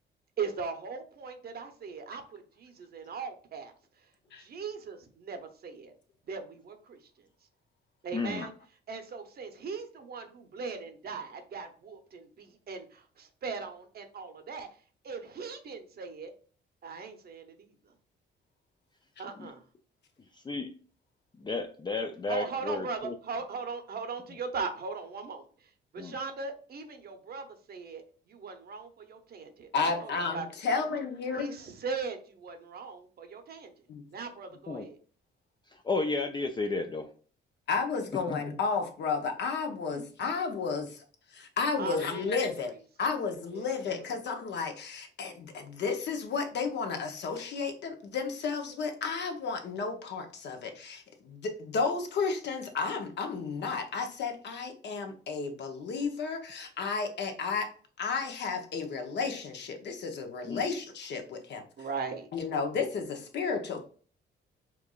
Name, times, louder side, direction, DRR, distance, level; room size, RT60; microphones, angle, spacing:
voice 1, 0.4-3.7 4.4-5.9 6.3-7.0 8.0-8.5 8.9-14.7 15.0-16.3 16.8-17.9 19.2-19.6 22.3-30.9 31.3-33.7 34.1-35.0 41.8-42.5 43.5-43.6 43.9-44.1 61.8-62.3, right 5 dB, 50° right, 6 dB, 0.7 m, -39 dB
voice 2, 8.1-8.5 19.4-19.5 20.5-20.7 21.4-23.1 26.0-26.1 34.7-34.9 35.8-37.1 38.3-38.6 39.9-40.0 60.4-60.6, left 3 dB, 25° left, 4 dB, 0.4 m, -32 dB
voice 3, 29.7-31.5 33.9-34.0 37.7-41.0 41.3-42.7 43.0-57.7 58.0-61.7 62.3-63.9, left 5 dB, 60° left, 5 dB, 0.8 m, -32 dB
4.5 x 2.5 x 2.3 m, 0.42 s
cardioid pair, 90°, 20 cm